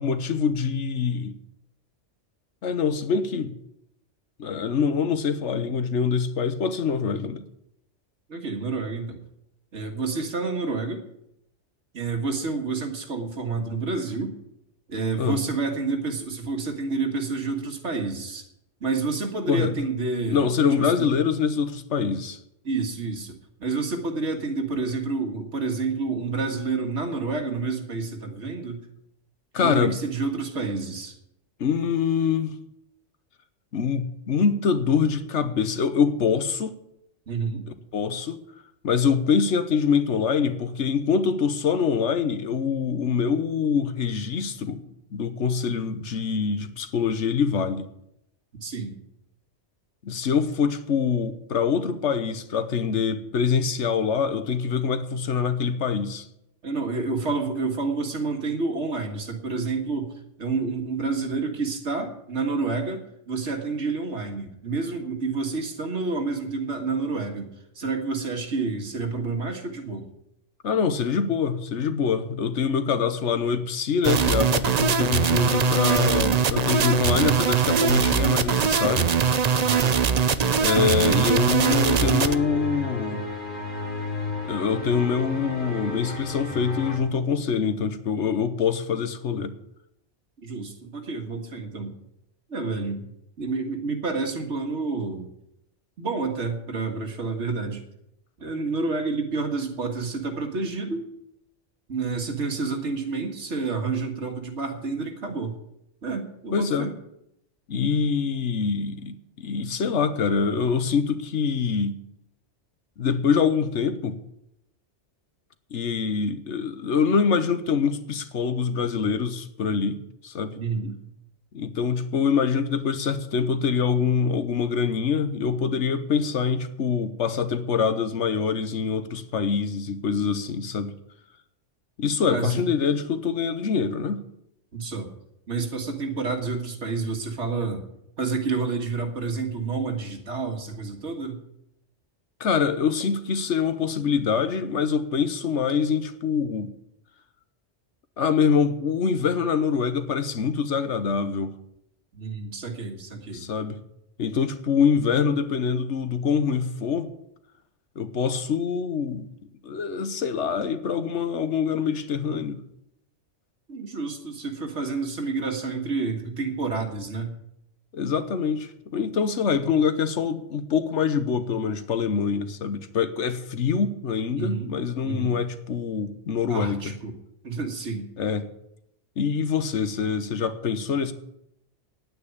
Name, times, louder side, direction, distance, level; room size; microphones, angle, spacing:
voice 1, 0.0-1.4 2.6-3.5 4.4-7.5 15.2-15.4 19.5-19.7 20.3-22.4 29.5-30.0 31.6-32.6 33.7-36.8 37.9-38.4 38.8-44.8 45.1-47.9 50.0-56.3 70.6-79.1 80.5-83.3 84.4-89.5 106.5-106.9 107.7-111.9 113.0-114.2 115.7-120.6 121.5-130.9 132.0-134.2 142.4-146.7 148.2-151.5 153.3-153.8 154.2-157.1 158.0-159.3 159.6-162.6 167.9-176.9 178.2-178.5 179.2-181.1, left 6 dB, 80° left, 1.3 m, -24 dB
voice 2, 8.3-9.2 9.7-11.0 11.9-14.4 14.9-18.5 18.8-20.5 20.8-21.1 22.6-28.9 29.6-31.2 37.3-37.7 48.6-49.0 56.6-60.1 60.4-70.1 79.6-80.0 90.4-91.9 92.5-93.1 93.4-95.3 96.0-97.8 98.4-101.1 101.9-105.6 106.0-106.9 120.6-121.0 132.3-132.6 134.7-135.1 135.5-137.8 138.2-141.4 152.1-153.5 163.7-167.3 174.4-174.7 175.0-175.4 176.5-177.1 177.4-178.1, right 4 dB, 80° right, 2.1 m, -29 dB
sound 1, 74.0-82.4, right 6 dB, 45° right, 0.6 m, -21 dB
sound 2, 81.6-87.0, left 2 dB, 45° left, 5.0 m, -33 dB
9.5 x 9.2 x 8.4 m
omnidirectional pair, 1.2 m